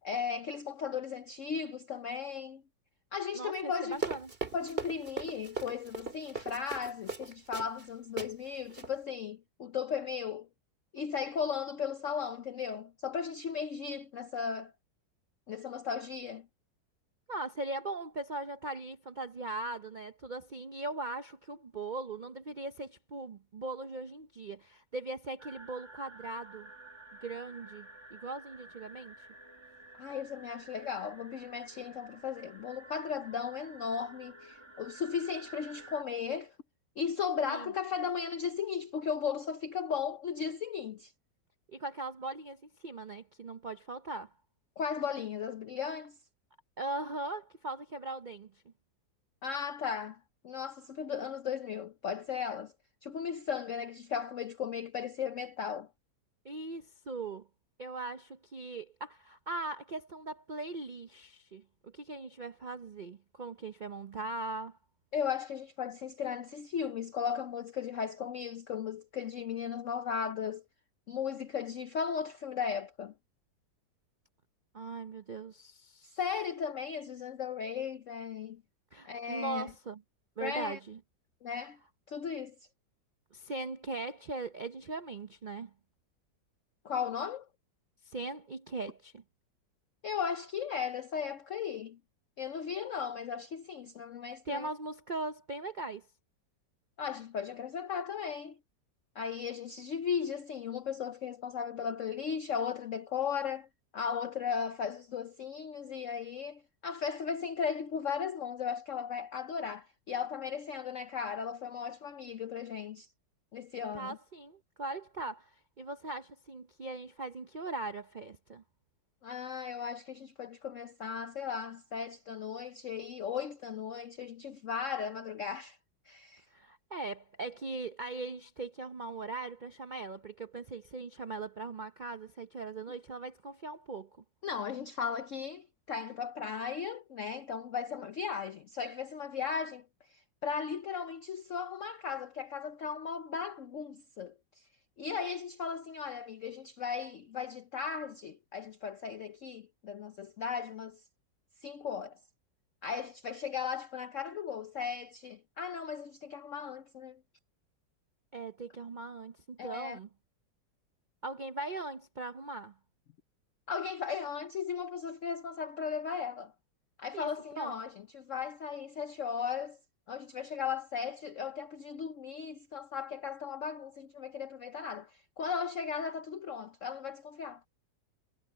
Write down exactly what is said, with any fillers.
É, aqueles computadores antigos também. A gente também Nossa, ia ser pode, bacana. pode imprimir coisas assim, frases que a gente falava nos anos dois mil, tipo assim, o topo é meu, e sair colando pelo salão, entendeu? Só pra gente imergir nessa, nessa nostalgia. Ah, seria bom, o pessoal já tá ali fantasiado, né? Tudo assim. E eu acho que o bolo não deveria ser tipo o bolo de hoje em dia. Devia ser aquele bolo quadrado, grande, igualzinho de antigamente. Ah, eu também acho legal. Vou pedir minha tia então pra fazer. Um bolo quadradão, enorme, o suficiente pra gente comer e sobrar pro Sim. café da manhã no dia seguinte, porque o bolo só fica bom no dia seguinte. E com aquelas bolinhas em cima, né? Que não pode faltar. Quais bolinhas? As brilhantes? Aham, que falta quebrar o dente. Ah, tá. Nossa, super do- anos dois mil. Pode ser elas. Tipo miçanga, né? Que a gente ficava com medo de comer que parecia metal. Isso! Eu acho que. Ah, ah, a questão da playlist. O que que a gente vai fazer? Como que a gente vai montar? Eu acho que a gente pode se inspirar nesses filmes. Coloca música de High School Musical, música de Meninas Malvadas, música de. Fala um outro filme da época. Ai, meu Deus. Série também, As Visões da Raven, é, Nossa, Friends, verdade. né? Tudo isso. Sam Cat é, é de antigamente, né? Qual o nome? Sam e Cat. Eu acho que é dessa época aí. Eu não via, não, mas acho que sim, senão não é Tem estranho. umas músicas bem legais. Ah, a gente pode acrescentar também. Aí a gente divide, assim, uma pessoa fica responsável pela playlist, a outra decora, a outra faz os docinhos, e aí a festa vai ser entregue por várias mãos. Eu acho que ela vai adorar. E ela tá merecendo, né, cara? Ela foi uma ótima amiga pra gente nesse Tá, ano. sim, claro que tá. E você acha assim que a gente faz em que horário a festa? Ah, eu acho que a gente pode começar, sei lá, sete da noite, e aí oito da noite, a gente vara a madrugada. É, é que aí a gente tem que arrumar um horário pra chamar ela, porque eu pensei que se a gente chamar ela pra arrumar a casa às sete horas da noite, ela vai desconfiar um pouco. Não, a gente fala que tá indo pra praia, né? Então vai ser uma viagem. Só que vai ser uma viagem pra literalmente só arrumar a casa, porque a casa tá uma bagunça. E aí a gente fala assim, olha, amiga, a gente vai vai de tarde, a gente pode sair daqui da nossa cidade umas cinco horas. Aí a gente vai chegar lá, tipo, na cara do gol, sete. Ah, não, mas a gente tem que arrumar antes, né? É, tem que arrumar antes, É, então. Alguém vai antes pra arrumar. alguém vai antes e uma pessoa fica responsável pra levar ela. Aí fala Isso, assim, ó, a pronto. gente vai sair sete horas, a gente vai chegar lá sete, é o tempo de dormir, descansar, porque a casa tá uma bagunça, a gente não vai querer aproveitar nada. Quando ela chegar, já tá tudo pronto, ela não vai desconfiar.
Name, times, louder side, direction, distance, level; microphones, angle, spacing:
voice 1, 0.0-2.6 3.1-4.0 4.5-10.5 10.9-14.7 15.5-16.5 29.9-36.5 37.0-41.1 44.8-46.2 49.4-52.7 53.0-55.9 65.1-70.6 71.1-73.1 76.2-78.6 79.1-79.7 80.4-80.8 81.4-81.8 82.1-82.6 86.8-87.5 90.0-92.0 92.4-94.7 97.0-98.6 99.1-103.7 103.9-113.1 113.5-114.2 119.2-125.8 126.0-126.4 134.4-144.7 145.0-151.0 151.6-152.2 152.8-157.2 159.6-160.0 163.7-166.5 167.0-169.8 170.1-177.6, left 7 dB, 60° left, 0.8 m, -36 dB
voice 2, 3.3-4.3 17.3-26.7 27.2-29.3 37.5-37.7 41.7-44.3 46.8-48.5 56.4-57.5 57.8-64.8 74.7-76.2 78.9-80.0 80.4-81.0 83.3-85.7 88.0-89.2 94.4-96.1 113.9-118.6 126.5-134.1 158.3-160.1 161.2-162.7 167.1-167.3 167.6-167.8, right 3 dB, 80° right, 0.4 m, -40 dB
Run, 3.9-7.9 8.2-8.3 8.7-8.9, right 4 dB, 30° right, 2.3 m, -38 dB
sound 1, 25.4-36.0, right 2 dB, 15° right, 1.9 m, -52 dB
omnidirectional pair, 2.0 m